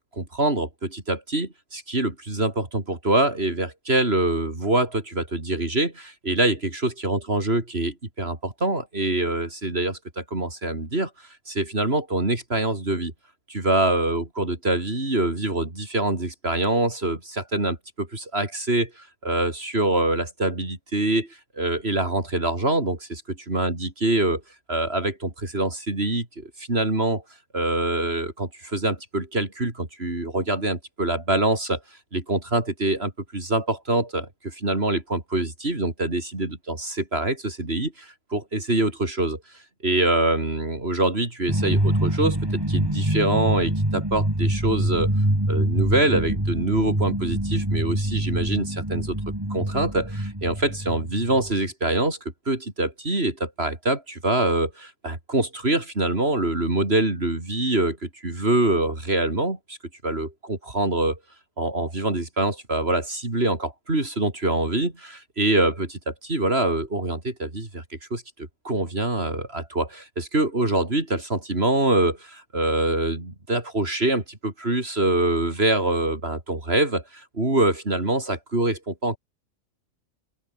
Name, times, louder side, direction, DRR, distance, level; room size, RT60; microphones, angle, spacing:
voice 1, 0.1-11.1 11.5-13.1 13.5-21.3 21.5-24.4 24.7-27.2 27.5-31.8 32.1-39.4 39.8-45.1 45.5-49.2 49.5-52.2 52.5-59.8 60.0-61.2 61.6-67.8 68.1-79.2, right 2 dB, 45° right, 4.3 m, -25 dB
sound 1, 41.5-51.7, right 1 dB, 15° right, 4.0 m, -25 dB
open air
omnidirectional pair, 1.5 m